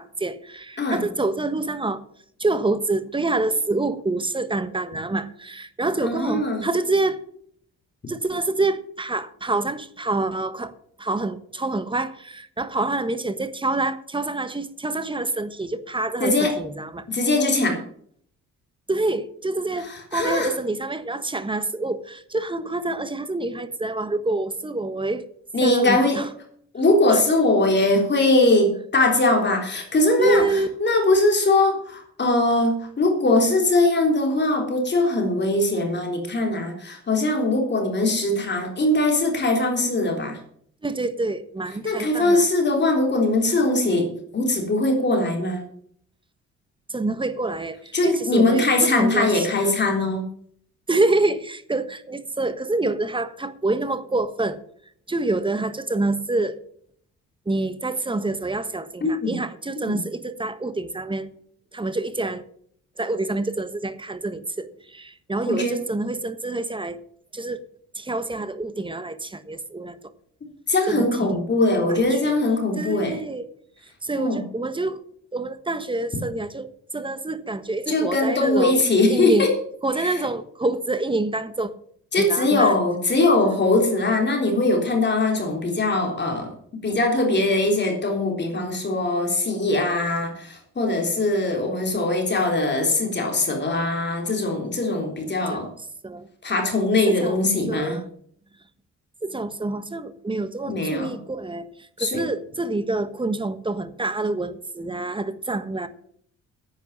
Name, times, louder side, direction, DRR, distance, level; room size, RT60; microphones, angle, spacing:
voice 1, 0.0-2.0 2.4-7.2 8.1-10.7 11.0-17.1 18.9-25.2 25.6-26.3 27.1-27.2 30.2-30.7 40.8-42.5 46.9-49.5 50.9-54.6 55.1-56.6 57.4-61.3 61.7-62.4 63.0-67.0 67.3-67.6 67.9-70.0 70.9-71.4 71.7-72.3 72.8-73.5 74.0-75.0 75.3-79.5 79.8-81.7 82.2-82.7 95.3-95.7 96.0-96.3 97.1-97.4 97.7-98.1 99.2-105.9, right 2 dB, 15° right, 12 dB, 1.3 m, -27 dB
voice 2, 6.0-6.6 16.2-16.5 17.1-17.8 19.8-20.5 25.5-26.2 26.7-40.4 41.8-45.6 47.9-50.3 59.0-59.3 59.8-60.0 65.5-65.8 70.7-73.2 74.1-74.4 77.9-79.5 82.1-86.5 86.8-95.7 96.4-98.0 100.7-101.2 102.0-102.2, left 2 dB, 35° left, 2 dB, 3.5 m, -21 dB
10.5 x 9.0 x 7.3 m, 0.63 s
cardioid pair, 90°, 30 cm